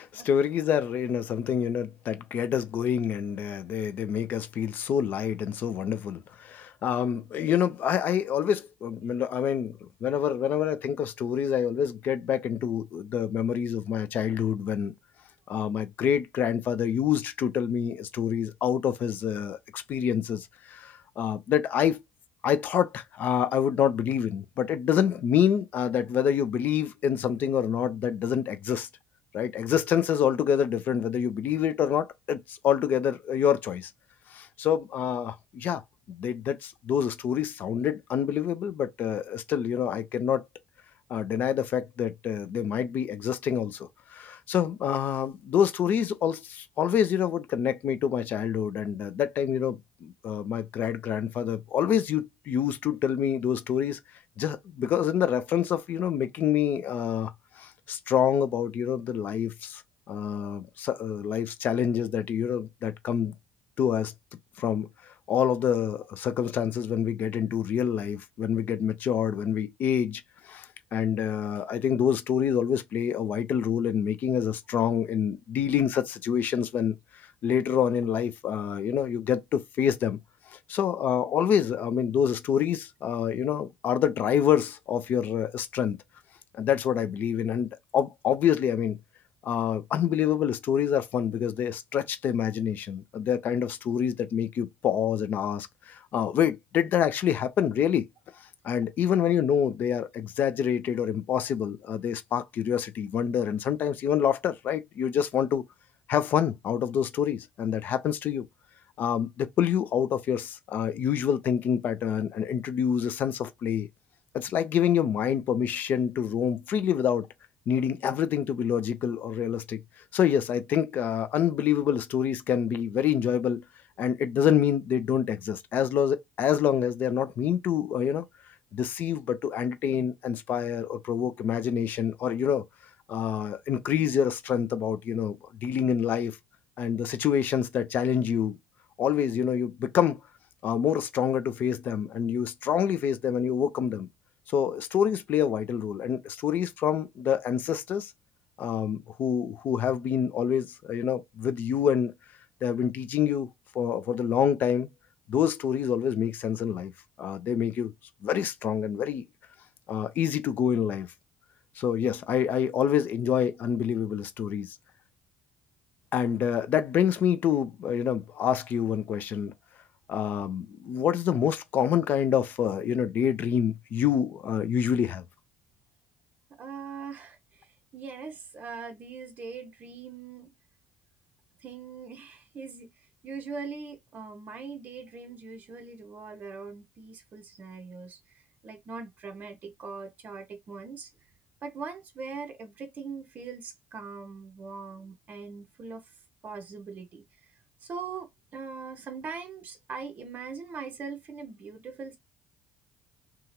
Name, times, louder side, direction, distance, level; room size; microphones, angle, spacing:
voice 1, 0.0-14.9 15.5-22.0 22.4-28.9 29.3-33.9 34.3-35.8 36.1-40.5 41.1-54.0 54.4-59.8 60.1-63.3 63.8-64.1 64.6-64.9 65.3-76.9 77.4-80.2 80.5-86.0 86.5-89.0 89.4-98.1 98.6-105.6 106.1-108.5 109.0-113.9 114.3-117.3 117.7-119.8 120.1-123.6 124.0-128.3 128.7-132.6 133.1-136.4 136.8-138.6 139.0-140.2 140.6-144.1 144.5-148.1 148.6-152.1 152.6-153.5 153.7-154.9 155.3-156.9 157.2-157.9 158.2-159.2 159.9-161.1 161.8-164.8 166.1-169.5 170.1-175.2, left 9 dB, 50° left, 0.4 m, -27 dB
voice 2, 176.6-180.5 181.6-191.1 191.6-196.2 196.4-202.2, right 5 dB, 40° right, 0.5 m, -41 dB
2.7 x 2.3 x 2.8 m
figure-of-eight pair, 55°, 4 cm